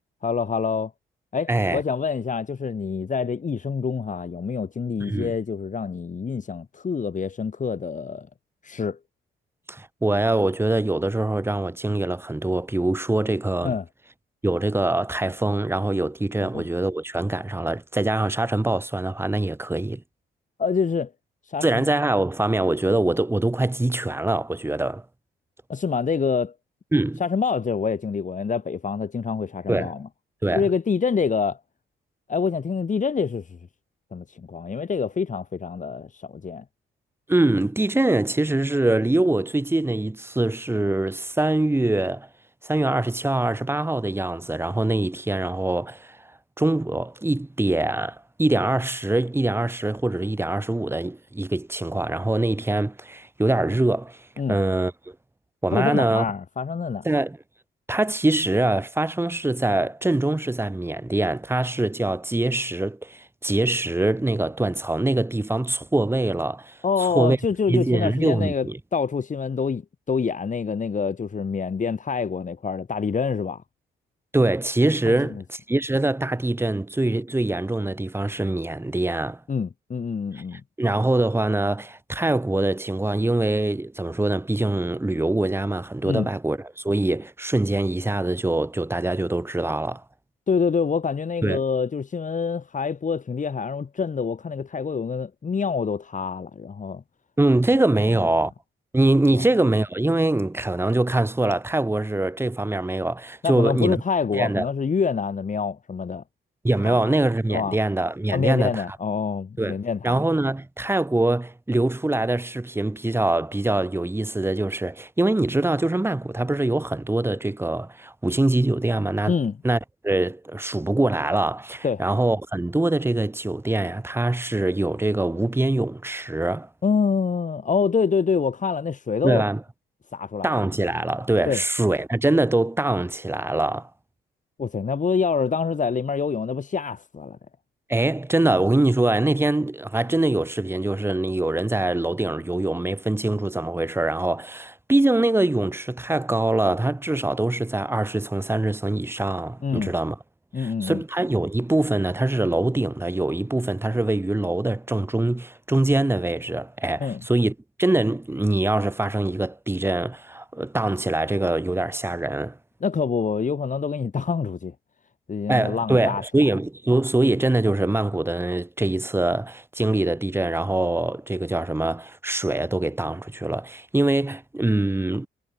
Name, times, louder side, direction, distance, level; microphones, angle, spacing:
voice 1, 0.2-0.9 1.3-8.3 8.6-9.0 13.6-13.8 16.4-16.6 20.6-21.1 21.4-21.9 25.7-26.5 27.2-30.1 30.5-31.6 32.3-33.6 34.1-36.6 54.4-54.6 55.7-57.0 66.8-73.6 75.0-75.4 79.5-80.6 86.0-86.3 90.5-97.0 99.3-99.4 103.4-106.2 106.8-107.1 107.5-107.8 108.3-110.2 119.3-119.6 121.8-122.0 126.8-129.4 130.1-130.6 131.5-131.6 134.6-137.4 149.6-149.9 150.5-151.0 157.0-157.2 162.8-164.7 165.3-166.4, left 5 dB, 40° left, 6.3 m, -26 dB
voice 2, 1.5-1.8 5.0-5.3 9.7-13.8 14.4-20.0 21.6-25.0 26.9-27.2 29.7-29.9 30.4-30.6 37.3-42.3 42.6-46.3 46.6-54.9 55.6-56.2 57.0-57.4 57.9-67.4 67.7-68.8 74.3-79.4 80.3-80.4 80.8-90.0 91.4-91.6 97.4-98.5 98.9-104.0 104.3-104.7 106.6-108.8 109.6-109.8 110.0-119.4 119.6-126.7 129.2-129.6 130.4-133.9 137.9-150.1 150.6-162.6 165.5-175.3, right 2 dB, 10° right, 3.1 m, -23 dB
cardioid pair, 90°, 20 cm